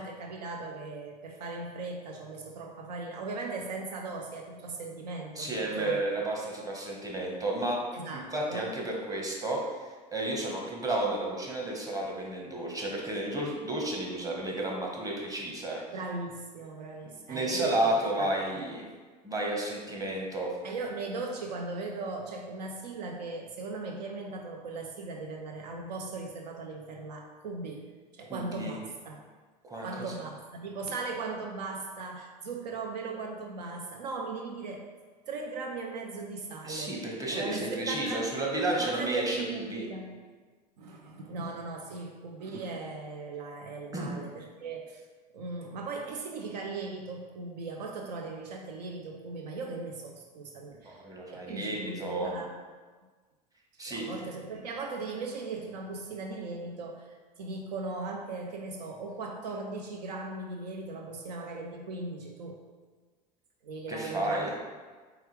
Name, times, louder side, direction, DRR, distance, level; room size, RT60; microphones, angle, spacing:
voice 1, 0.0-6.0 7.9-8.7 15.9-18.3 20.6-29.2 29.8-34.9 35.3-38.3 38.7-40.2 40.8-45.0 45.3-51.0 51.3-52.6 53.9-62.6 63.6-64.5, right 3 dB, 75° right, 2 dB, 0.5 m, -38 dB
voice 2, 5.3-7.8 8.1-15.8 17.3-18.8 19.2-20.5 28.3-28.7 29.6-30.1 36.6-39.8 43.9-44.1 50.8-52.3 53.8-54.1 63.9-64.5, right 1 dB, 15° right, -2 dB, 1.1 m, -32 dB
4.6 x 3.5 x 3.1 m, 1.4 s
hypercardioid pair, 75°, 21 cm